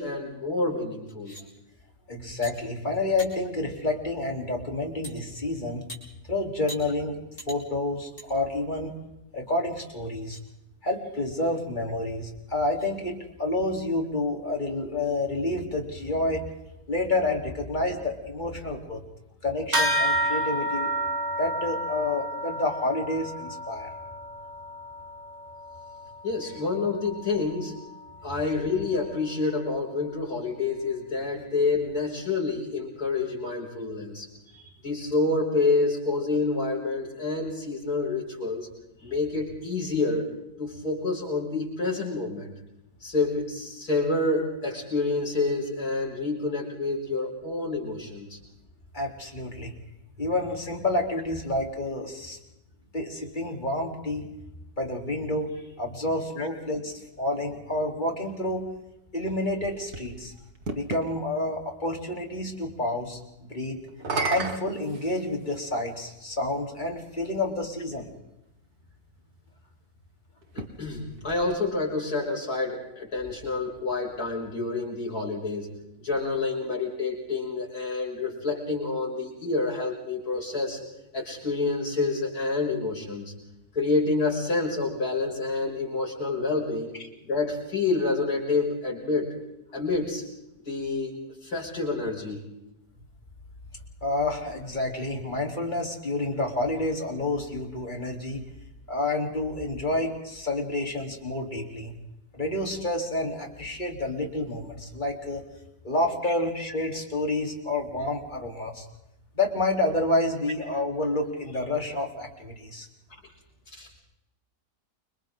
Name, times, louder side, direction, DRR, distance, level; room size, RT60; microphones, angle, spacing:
voice 1, 0.0-1.4 26.2-27.8 28.2-34.3 34.8-38.7 39.0-40.3 40.6-42.6 43.0-48.4 56.4-56.5 70.5-75.7 76.0-80.9 81.1-83.3 83.7-86.9 87.2-89.3 89.7-90.2 90.7-91.1 91.4-92.4 113.7-114.0, left 3 dB, 65° left, -1 dB, 7.1 m, -28 dB
sound 1, 1.1-1.4 2.4-2.5 2.9-3.3 5.0-5.2 5.9-6.0 6.7-6.8 7.4-7.6 8.2-8.3 8.7-8.8 9.5-9.6 10.1-10.4 12.1-12.2 12.7-12.9, equal, 45° left, 5.9 m, -42 dB
voice 2, 2.1-5.8 6.3-7.2 7.5-8.9 9.3-10.4 10.8-16.5 16.9-19.0 19.4-20.9 21.4-23.9 34.5-34.6 48.9-49.7 50.2-52.4 52.9-54.2 54.8-58.7 59.1-60.3 60.7-63.8 64.3-68.1 94.0-98.4 98.9-101.9 102.3-105.4 105.8-108.9 109.4-112.9, left 2 dB, 25° left, 1 dB, 3.8 m, -29 dB
sound 2, 19.7-29.5, equal, 40° right, 2.9 m, -31 dB
sound 3, 59.2-61.1 63.9-65.7 66.6-66.7 70.4-72.0, right 3 dB, 65° right, 2.7 m, -34 dB
30.0 x 26.0 x 3.9 m, 0.91 s
omnidirectional pair, 1.8 m